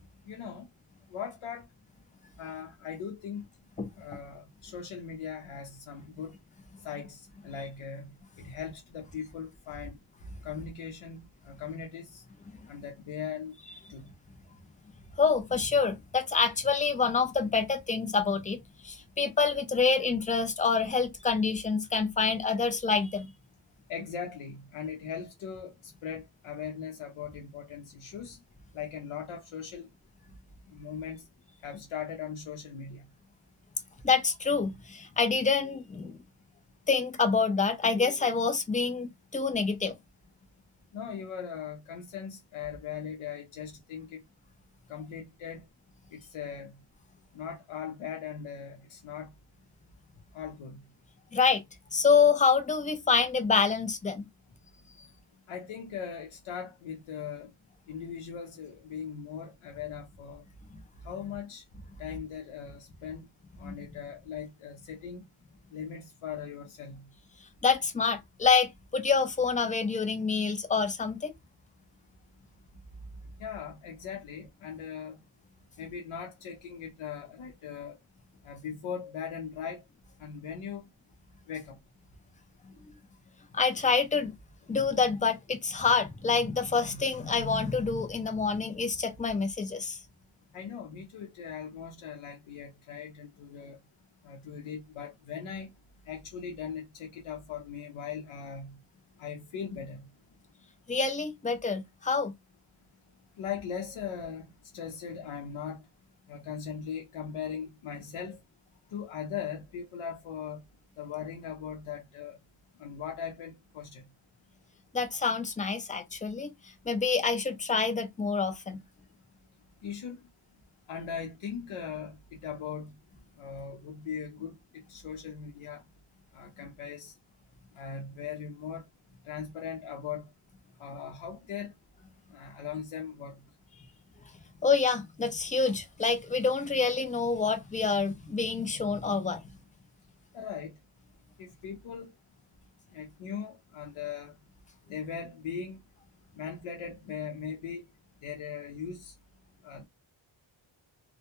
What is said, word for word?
You know what thought? Uh, I do think uh, social media has some good sides, like uh, it helps to the people find communication uh, communities and that beyond too. Oh, for sure. That's actually one of the better things about it. People with rare interest or health conditions can find others like them. Exactly, and it helps to spread awareness about important issues, like a lot of social movements have started on social media. That's true. I didn't think about that. I guess I was being too negative. No, your uh, concerns are valid. I just think it completed. It's uh, not all bad and uh, it's not all good. Right. So, how do we find a balance then? I think uh, it start with uh, individuals uh, being more aware of uh, how much time they uh, spend on it, uh, like uh, setting limits for yourself. That's smart. Like, put your phone away during meals or something. Yeah, exactly, and uh, maybe not checking it uh, right uh, uh, before bed and right, and when you wake up. I try to do that, but it's hard. Like, the first thing I want to do in the morning is check my messages. I know, me too. It uh, almost uh, like we had tried and to the uh, to it, but when I actually done it, check it out for me while uh, I feel better, Really? Better? How? like less uh, stressed. I'm not uh, constantly comparing myself to other people are for the worrying about that uh, and what I've been posted. That sounds nice, actually. Maybe I should try that more often. You should, and I think uh, it about uh, would be a good it social media uh, campaigns uh, where you more transparent about uh, how their uh, along them work. Oh, yeah, that's huge. Like, we don't really know what we are being shown or what. Right? If people uh, knew and uh, they were being manipulated, by maybe their uh, use uh,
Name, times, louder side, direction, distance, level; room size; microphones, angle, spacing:
voice 1, 0.2-0.7 1.1-1.7 2.4-3.5 4.0-6.3 6.8-10.0 10.4-12.2 12.7-13.5 13.9-14.1 23.9-28.4 28.7-29.9 30.7-31.2 31.6-33.1 40.9-44.2 44.9-45.6 46.1-46.8 47.3-49.3 50.3-50.8 55.5-57.5 57.9-60.4 61.0-61.6 62.0-63.3 63.6-65.2 65.7-67.1 73.4-75.2 75.8-78.0 78.4-79.8 80.2-80.9 81.5-81.8 90.5-93.8 94.2-95.7 96.1-98.8 99.2-100.1 103.4-105.8 106.3-108.4 108.9-110.6 111.0-112.4 112.8-114.0 119.8-120.2 120.9-122.9 123.4-125.8 126.3-127.1 127.7-128.9 129.2-130.3 130.8-131.7 132.3-133.4 140.3-140.7 141.4-142.1 142.9-144.4 144.9-145.8 146.3-147.8 148.2-149.1 149.6-149.9, left 7 dB, 85° left, 0.7 m, -39 dB
voice 2, 15.2-18.6 18.8-23.3 34.0-36.2 36.9-40.0 51.3-51.6 51.9-54.2 63.6-63.7 67.6-71.3 83.5-84.3 84.7-90.0 100.9-102.3 114.9-116.5 116.9-118.8 134.6-139.4, left 5 dB, 20° left, 0.3 m, -27 dB
2.2 x 2.1 x 2.8 m
wide cardioid pair, 125°, 49 cm